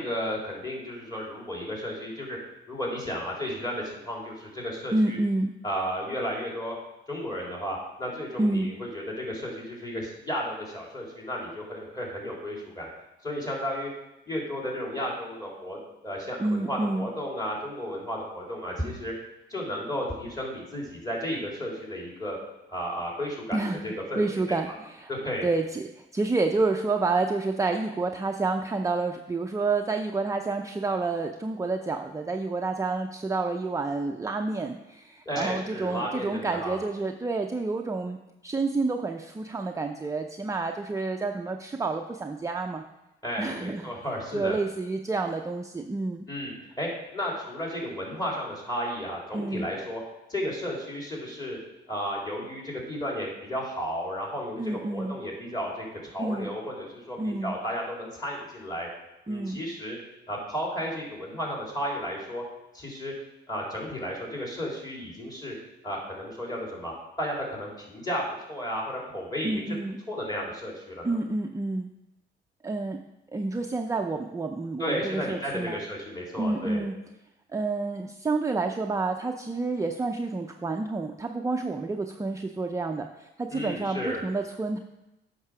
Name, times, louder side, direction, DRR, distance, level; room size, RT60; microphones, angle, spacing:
voice 1, 0.0-2.4 2.7-5.2 5.6-6.8 7.1-12.9 13.2-13.9 14.3-15.8 16.0-19.1 19.5-22.4 22.7-24.4 24.7-24.8 25.1-25.5 35.3-36.8 43.2-44.6 46.3-50.0 50.3-51.6 51.9-58.9 59.3-60.0 60.3-62.4 62.7-63.1 63.5-65.5 65.8-69.8 70.1-71.2 74.8-76.9 83.5-84.2, equal, 20° left, -3 dB, 3.5 m, -33 dB
voice 2, 4.9-5.5 8.4-8.7 16.4-17.1 23.5-23.8 24.2-25.1 25.4-38.2 38.4-42.8 43.4-43.9 44.3-46.2 49.3-49.6 54.6-55.1 56.2-56.5 57.2-57.5 59.3-59.6 69.4-70.0 71.0-71.9 72.6-73.0 73.3-75.8 76.4-76.9 77.5-84.8, right 3 dB, 15° right, 4 dB, 0.5 m, -29 dB
8.5 x 6.0 x 4.9 m, 0.93 s
cardioid pair, 90°, 20 cm